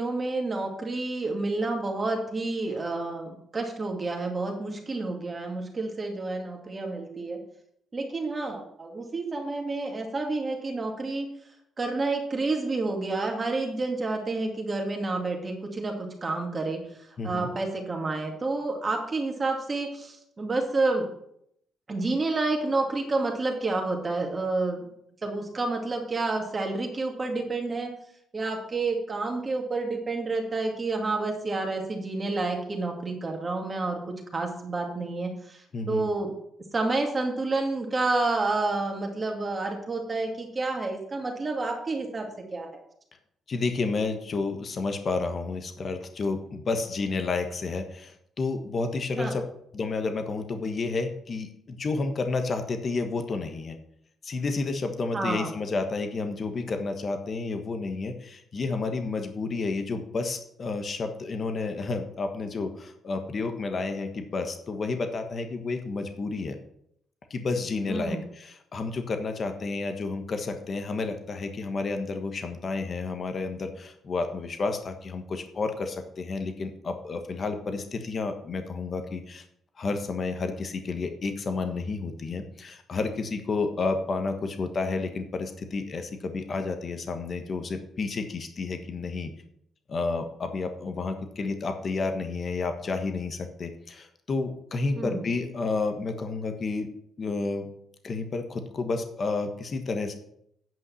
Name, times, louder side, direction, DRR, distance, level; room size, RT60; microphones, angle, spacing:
voice 1, 0.0-7.4 7.9-11.3 11.8-16.9 17.2-21.1 21.9-24.8 25.2-27.9 28.3-35.6 35.9-36.3 36.7-42.7 49.2-49.3 55.1-55.5 67.9-68.2 95.0-95.2, right 3 dB, 30° right, 2 dB, 2.3 m, -29 dB
voice 2, 17.2-17.5 35.7-36.1 43.5-49.4 49.7-53.8 54.2-66.6 67.3-79.4 79.8-89.3 89.9-96.9 97.2-97.7 98.0-100.1, left 3 dB, 45° left, 7 dB, 1.3 m, -31 dB
9.2 x 5.5 x 7.0 m, 0.72 s
cardioid pair, 90°, 0 cm